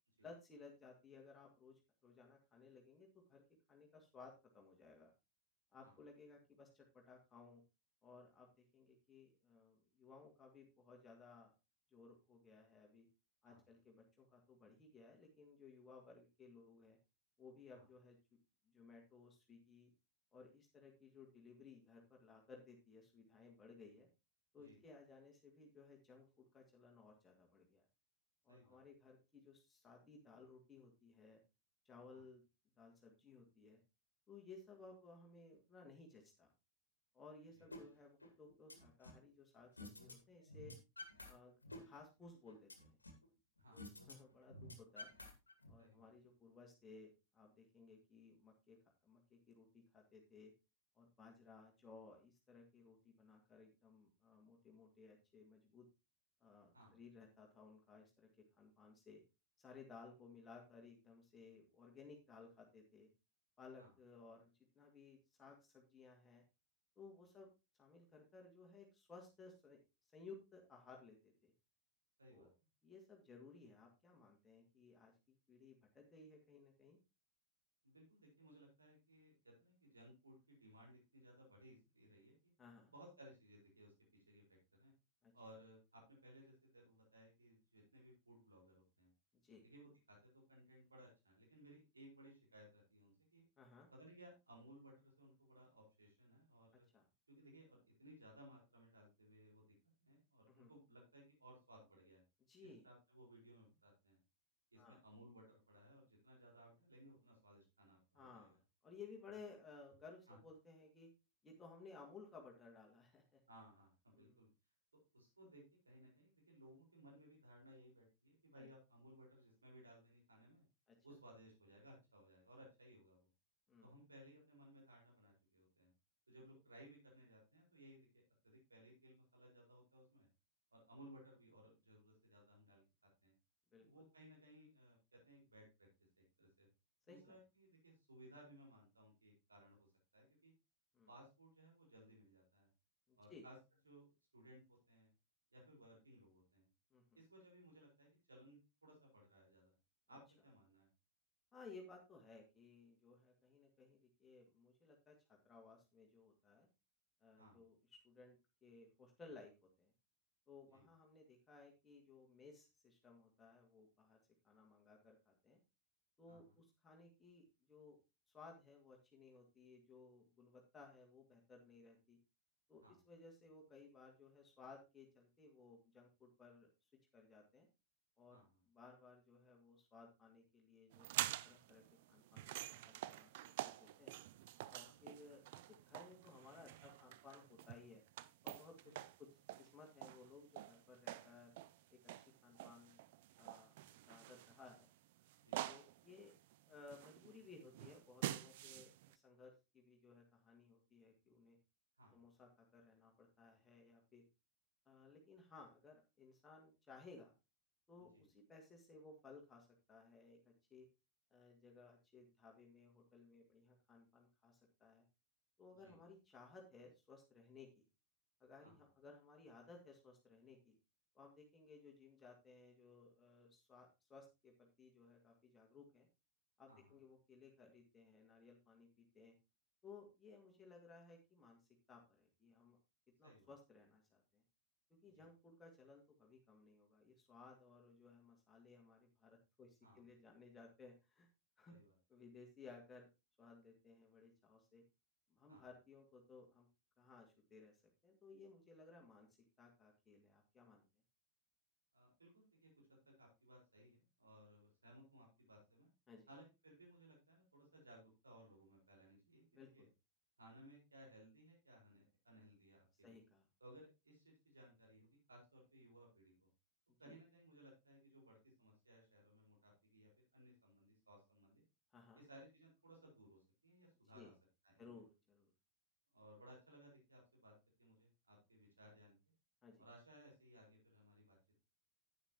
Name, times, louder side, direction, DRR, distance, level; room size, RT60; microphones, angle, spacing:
voice 1, 0.2-3.4 3.7-5.1 5.7-7.6 8.0-11.5 11.9-13.1 13.4-17.0 17.4-18.2 18.7-19.9 20.3-24.1 24.5-27.9 28.4-31.4 31.8-32.4 32.8-33.8 34.3-36.5 37.1-40.7 41.3-41.5 41.8-43.0 43.7-45.1 45.7-48.8 49.0-50.5 50.9-55.9 56.4-59.2 59.6-63.1 63.6-66.4 67.0-67.5 67.8-71.5 72.3-72.5 72.8-77.0 82.6-82.9 85.2-85.3 89.4-89.6 93.6-93.9 96.9-97.0 100.5-100.7 102.5-102.9 104.8-105.0 108.1-108.6 108.8-111.1 111.4-113.4 114.2-114.4 118.5-118.7 120.9-121.0 123.7-123.9 133.7-133.9 137.1-137.4 140.9-141.1 143.1-143.4 146.9-147.2 151.5-156.7 157.2-159.5 159.8-159.9 160.5-164.2 164.4-165.6 166.2-168.0 168.3-172.2 172.7-176.7 177.1-177.7 178.2-181.8 182.1-184.1 184.7-188.0 188.4-188.9 189.2-189.3 189.6-191.5 191.9-192.1 192.4-193.0 193.4-194.9 195.6-196.3 196.7-201.6 202.1-204.2 204.9-207.3 207.9-210.9 211.3-215.0 215.6-217.8 218.4-220.7 221.1-226.1 226.6-229.3 229.8-231.6 231.9-232.8 233.2-234.4 235.0-241.3 241.6-241.8 242.1-243.1 243.4-244.8 245.3-246.7 247.0-249.3 249.6-250.8 256.1-256.3 259.5-259.7 263.0-263.4 267.1-267.2 271.9-272.2 274.1-274.3 274.8-275.5 279.6-279.8, left 4 dB, 15° left, 0 dB, 2.2 m, -60 dB
sound 1, 37.7-37.8 38.2-39.3 39.8-40.1 40.4-41.3 41.6-43.3 43.8-44.1 44.4-45.7, left 2 dB, 80° left, 1.8 m, -53 dB
voice 2, 45.8-46.1 56.7-56.9 63.8-63.9 72.2-72.5 77.8-82.5 82.9-83.9 84.3-84.9 85.3-89.1 89.6-93.4 93.9-96.9 97.3-99.7 100.0-102.2 102.6-104.2 104.7-108.6 110.3-110.4 113.5-114.5 115.1-120.6 121.0-123.3 123.8-125.9 126.3-130.3 130.7-132.8 133.2-133.3 133.8-135.9 136.4-136.7 137.1-139.9 140.1-140.5 141.1-142.7 143.2-143.5 143.8-144.1 144.3-145.1 145.5-146.7 147.1-149.7 150.1-150.9 157.4-157.6 160.7-160.9 166.3-166.5 172.8-173.0 178.3-178.6 184.8-184.9 188.8-189.0 195.4-195.6 202.0-202.2 208.0-208.3 215.8-216.0 218.6-218.9 226.7-227.0 233.2-233.5 235.1-235.3 239.8-240.0 241.7-242.0 245.5-245.6 251.9-255.9 256.3-259.9 260.4-263.2 263.6-266.5 267.0-271.6 272.1-274.3 274.6-275.0 276.1-279.2 279.8-281.4, right 1 dB, 75° right, 0 dB, 4.8 m, -63 dB
sound 2, 180.9-199.1, right 14 dB, 55° right, 0.4 m, -48 dB
11.0 x 9.6 x 3.0 m, 0.26 s
figure-of-eight pair, 90°, 0 cm